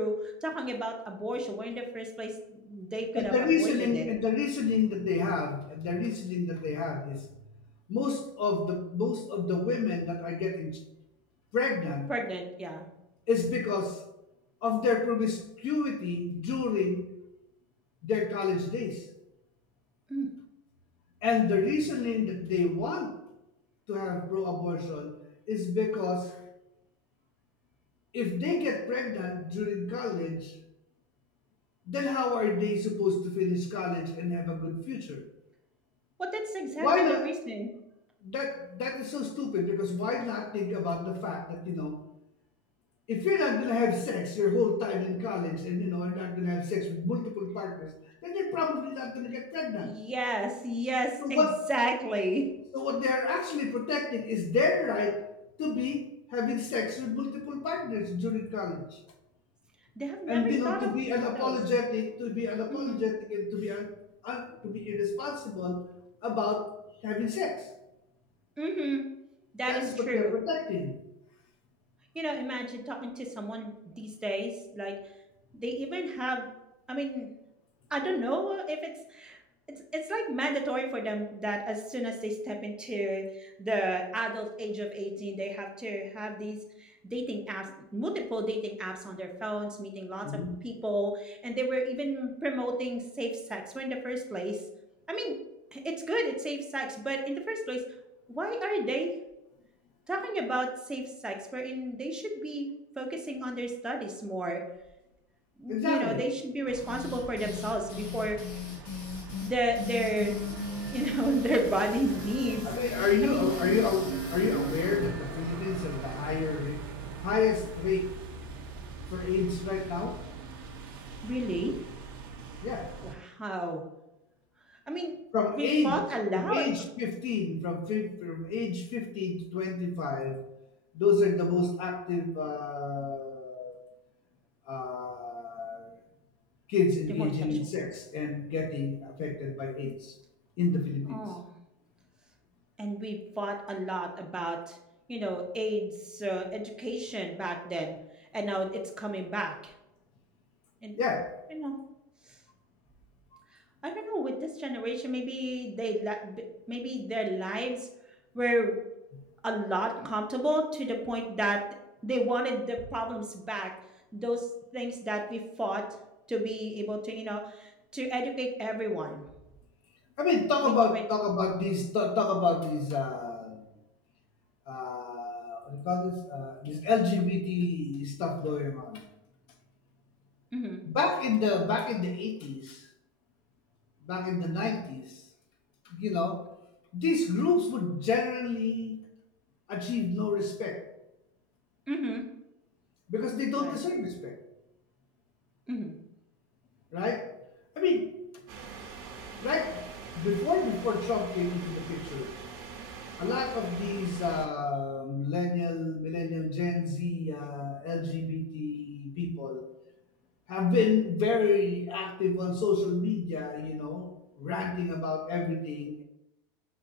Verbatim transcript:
talking about abortion, why in the first place they could And have the avoided reasoning and it. the reasoning that they have, and the reasoning that they have is most of the most of the women that are getting pregnant Pregnant, yeah. is because of their promiscuity during their college days. And the reasoning that they want to have pro abortion is because if they get pregnant during college, then how are they supposed to finish college and have a good future? Well, that's Why exactly the not? reason. That that is so stupid because why not think about the fact that you know if you're not gonna have sex your whole time in college and you know you're not gonna have sex with multiple partners, then you're probably not gonna get pregnant. Yes, yes, So what exactly. so what they are actually protecting is their right to be having sex with multiple partners during college. They have And never you know thought to of be themselves. unapologetic, to be Mhm. unapologetic and to be un, un, to be irresponsible about having sex. Mm-hmm. That That is is what they're true. protecting. You know, imagine talking to someone these days, like they even have, I mean, I don't know if it's it's it's like mandatory for them that as soon as they step into the adult age of eighteen, they have to have these dating apps, multiple dating apps on their phones, meeting lots of Mhm. people, and they were even promoting safe sex. Where in the first place, I mean, it's good, it's safe sex, but in the first place, why are they talking about safe sex wherein they should be focusing on their studies more? You know, they Exactly. should be responsible for themselves before the their you know their body needs. I mean, are I you mean, are you are you aware that the Philippines has the higher rate, highest rate for AIDS right now? really? Yeah. Wow. I mean, From we age fought from age aloud. fifteen, from fif- from age fifteen to twenty-five, those are the most active uh, uh, kids The more engaging in sexual. sex and getting affected by AIDS in the Philippines. Oh, and we fought a lot about you know AIDS uh, education back then, and now it's coming back. And Yeah, you know, I don't know with this generation, maybe they la- maybe their lives were a lot comfortable to the point that they wanted the problems back, those things that we fought to be able to you know to educate everyone. I mean, talk We about tried. talk about these talk, talk about these uh, uh, what do you call this uh, this L G B T stuff going on. Mhm. Back in the back in the eighties, back in the nineties, you know, these groups would generally achieve no respect Mhm. because they don't Right. deserve respect, Mhm. right? I mean, right before before Trump came into the picture, a lot of these uh, millennial millennial Gen Z uh, L G B T people have been very active on social media, you know, ranting about everything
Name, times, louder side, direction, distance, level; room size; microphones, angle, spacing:
voice 1, 0.0-2.3 2.6-4.1 12.1-12.9 20.1-20.3 36.2-37.7 49.8-52.5 60.0-61.0 61.3-61.6 62.7-63.0 68.6-69.0 69.5-70.3 72.1-74.9 75.5-76.5 76.9-77.3 77.9-79.4 79.9-94.6 95.1-95.3 95.7-97.8 98.3-99.1 100.1-102.7 103.0-104.6 105.6-108.4 109.4-110.5 110.9-113.5 121.2-121.7 123.0-123.8 124.9-125.1 125.6-126.7 137.1-137.3 137.6-137.7 141.1-141.5 142.8-144.8 145.1-147.9 148.3-149.7 150.8-151.0 151.5-151.7 153.8-157.9 158.3-158.7 159.4-161.6 162.0-163.7 164.1-164.5 164.7-165.8 166.3-169.3 170.6-171.0 180.5-180.8 191.9-192.2 193.5-193.8 195.7-196.0, right 1 dB, 5° right, 0.6 m, -32 dB
voice 2, 3.1-7.3 7.9-10.8 11.5-12.1 13.3-14.0 14.6-17.1 18.0-19.1 21.2-23.2 23.9-25.1 25.5-26.4 28.1-30.6 31.9-35.2 36.8-37.3 38.2-42.0 43.1-47.9 48.2-49.9 51.2-51.6 52.7-55.3 55.6-59.0 60.3-63.9 64.2-65.8 66.2-66.7 67.0-67.7 69.7-71.0 90.2-90.6 105.7-106.2 112.6-116.8 117.2-118.1 119.1-120.2 122.6-122.9 125.3-126.0 126.3-130.4 130.9-133.8 134.7-136.0 136.7-140.2 140.6-141.3 151.0-151.3 159.1-159.2 170.2-173.7 174.7-179.0 180.8-182.9 184.0-185.2 185.9-186.5 186.9-189.0 189.7-190.8 193.1-194.4 196.9-197.3 197.8-198.1 199.4-199.8 200.1-202.3 203.2-209.6 210.5-216.0, left 4 dB, 50° left, 0.7 m, -30 dB
sound 1, 106.7-123.1, right 4 dB, 85° right, 0.7 m, -42 dB
sound 2, 106.8-115.1, left 3 dB, 90° left, 1.3 m, -37 dB
sound 3, 198.5-204.5, right 5 dB, 55° right, 1.0 m, -43 dB
5.8 x 2.7 x 2.5 m
supercardioid pair, 135°, 11 cm